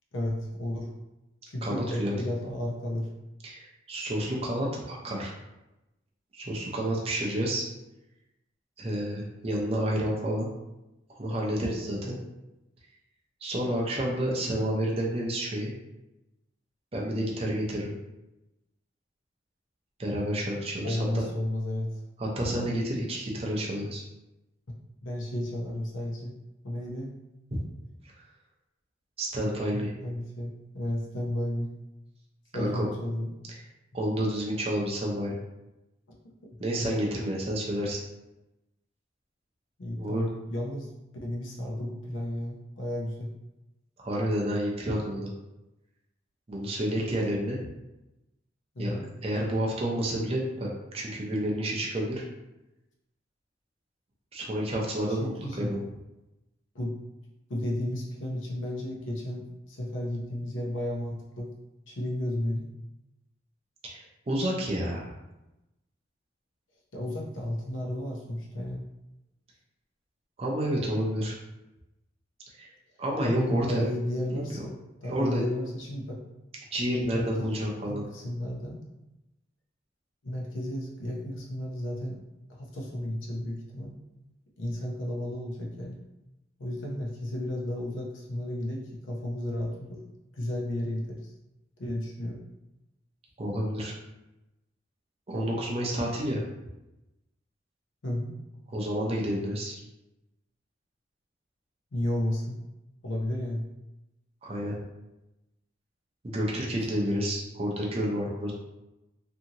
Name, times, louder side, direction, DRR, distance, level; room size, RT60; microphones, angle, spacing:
voice 1, 0.1-0.9 1.5-3.1 11.6-12.0 20.8-22.0 24.7-24.8 25.0-26.3 26.6-27.2 29.4-31.7 32.5-33.4 39.8-40.9 41.2-43.3 48.7-49.1 55.1-55.7 56.7-57.0 57.5-61.5 61.9-62.7 66.9-68.8 73.2-74.7 75.0-76.2 77.0-77.3 77.9-78.8 80.2-82.2 82.5-83.9 84.6-86.0 86.6-90.0 90.3-91.3 91.8-92.4 98.0-98.4 101.9-102.6 103.0-103.7, left 1 dB, 85° left, -2 dB, 0.7 m, -33 dB
voice 2, 1.6-2.2 3.4-5.3 6.3-7.6 8.8-10.5 11.1-12.2 13.4-15.7 16.9-17.9 20.0-21.2 22.2-24.0 27.5-27.6 29.2-29.9 32.5-32.9 33.9-35.4 36.6-38.0 40.0-40.3 44.0-45.3 46.5-47.6 48.8-52.2 54.3-55.3 55.6-55.8 63.8-65.1 70.4-71.4 72.6-72.7 73.0-73.9 74.3-74.5 75.1-75.4 76.7-78.0 93.4-93.9 95.3-96.4 98.7-99.8 104.4-104.7 106.2-108.5, equal, 30° right, -3 dB, 0.5 m, -30 dB
2.7 x 2.6 x 2.8 m, 0.96 s
head